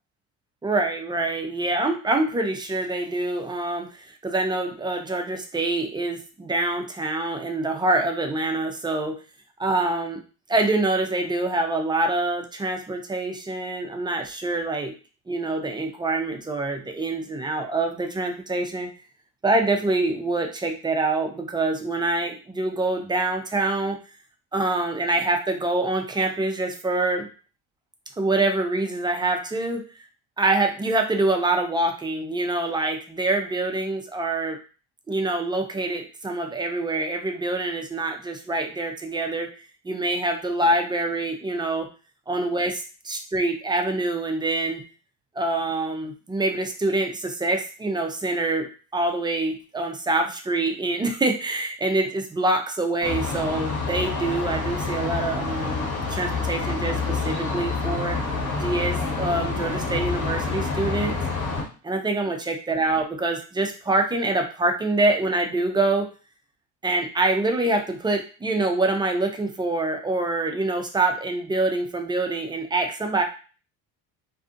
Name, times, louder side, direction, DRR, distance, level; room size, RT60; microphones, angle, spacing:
voice 1, 0.6-9.2 9.6-10.2 10.5-14.9 15.3-18.9 19.4-24.0 24.5-27.3 28.2-29.8 30.4-34.6 35.1-39.5 39.8-41.9 42.3-44.8 45.4-58.2 58.5-61.1 61.8-66.1 66.8-73.2, right 2 dB, 10° right, 4 dB, 0.4 m, -25 dB
sound 1, 53.0-61.6, left 4 dB, 50° left, 1.2 m, -27 dB
2.6 x 2.4 x 2.5 m, 0.36 s
supercardioid pair, 90°, 39 cm